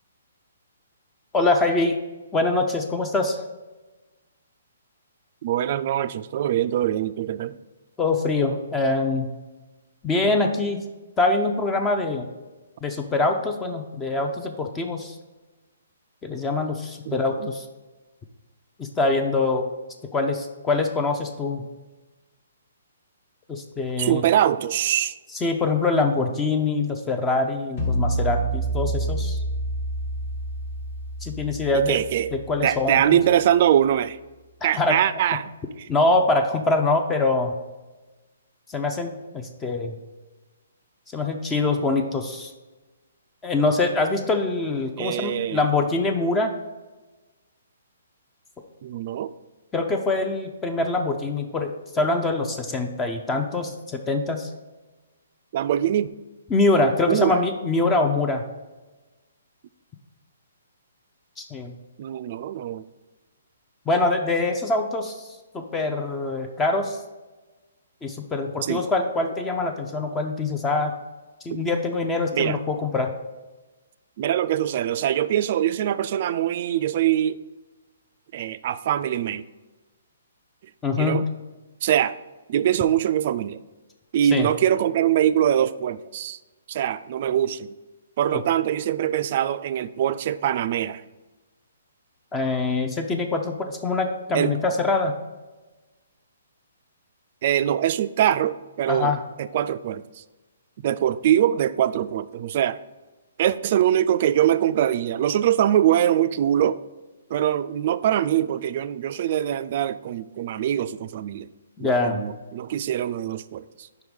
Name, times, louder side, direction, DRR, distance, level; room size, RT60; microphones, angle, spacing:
voice 1, 1.3-2.0 2.3-3.4 8.0-9.3 10.0-10.8 11.2-12.3 12.8-15.2 16.2-17.7 18.8-19.7 20.1-21.7 23.5-24.2 25.4-29.4 31.2-32.0 32.3-33.2 34.8-35.0 35.9-37.5 38.7-40.0 41.1-42.5 43.4-46.5 49.7-54.5 56.5-58.4 61.4-61.8 63.9-67.0 68.0-70.9 71.4-73.1 80.8-81.2 84.3-84.5 88.3-88.4 92.3-95.1 98.9-99.2 111.8-112.2, left 3 dB, 15° left, 5 dB, 0.5 m, -24 dB
voice 2, 5.4-7.6 17.1-17.5 24.0-25.1 31.7-32.3 32.6-34.2 34.6-35.5 45.0-45.6 48.8-49.3 55.5-56.1 57.1-57.4 62.0-62.8 68.6-68.8 71.5-71.6 72.3-72.6 74.2-77.4 78.3-79.4 81.0-81.3 81.8-82.1 82.5-83.6 84.1-86.4 86.7-87.7 88.2-91.0 94.3-94.5 97.4-99.1 99.4-100.0 100.8-102.8 103.4-106.8 107.3-111.5 111.8-113.9, right 11 dB, 45° right, 13 dB, 0.3 m, -23 dB
sound 1, 27.8-33.1, right 1 dB, 45° left, 1.3 m, -28 dB
5.2 x 4.7 x 5.1 m, 1.2 s
hypercardioid pair, 150°, 0 cm